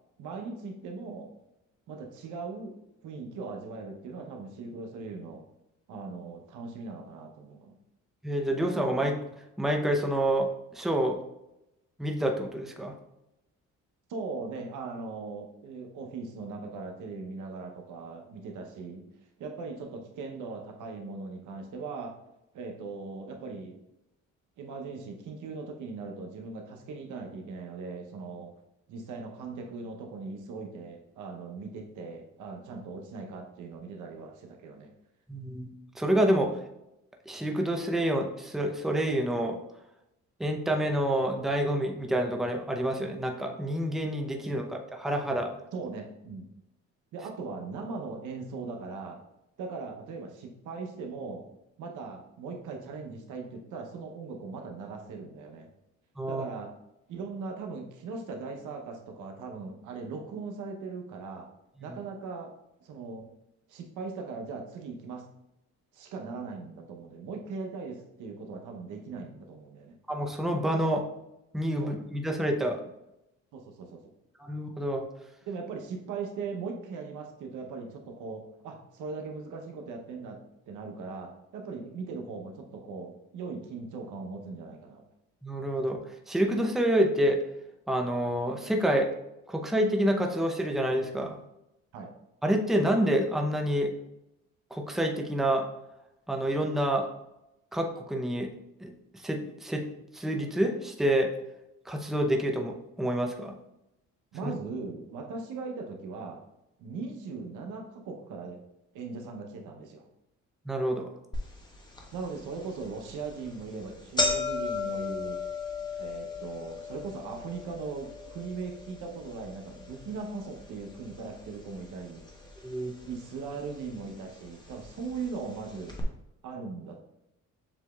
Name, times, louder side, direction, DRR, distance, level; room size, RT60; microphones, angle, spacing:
voice 1, 0.2-1.3 1.9-5.4 5.9-7.8 14.1-19.0 19.4-22.2 22.5-23.8 24.6-28.5 28.9-34.9 44.4-44.6 45.7-46.5 47.1-49.2 49.6-51.5 51.8-55.7 56.3-56.7 57.1-61.5 61.8-63.3 63.7-65.3 65.9-70.0 71.8-71.9 72.8-72.9 73.5-74.0 75.5-85.0 91.9-92.1 104.3-106.4 106.8-108.6 108.9-110.1 112.1-115.4 116.0-122.2 123.0-126.0 126.4-127.0, right 4 dB, 85° right, 3 dB, 0.9 m, -39 dB
voice 2, 8.2-9.2 9.6-11.2 12.0-12.9 35.3-35.7 36.0-36.6 37.3-39.6 40.4-45.5 56.2-56.4 70.1-71.0 71.5-72.8 74.4-75.0 85.4-86.0 86.3-87.4 87.9-89.1 89.5-91.4 92.4-93.9 94.7-95.7 96.3-97.1 97.7-98.5 98.8-98.9 99.2-99.8 100.1-101.3 101.9-103.5 104.4-104.5 110.7-111.1 122.6-122.9, right 1 dB, ahead, 2 dB, 0.6 m, -28 dB
sound 1, 111.3-111.4 112.0-112.1 112.9-113.1 113.4-113.5 113.8-122.0 122.3-123.0 123.8-123.9 124.9-125.0 125.2-125.3 125.9-126.0, left 3 dB, 15° left, 0.9 m, -35 dB
7.2 x 2.9 x 2.3 m, 0.87 s
cardioid pair, 90°, 30 cm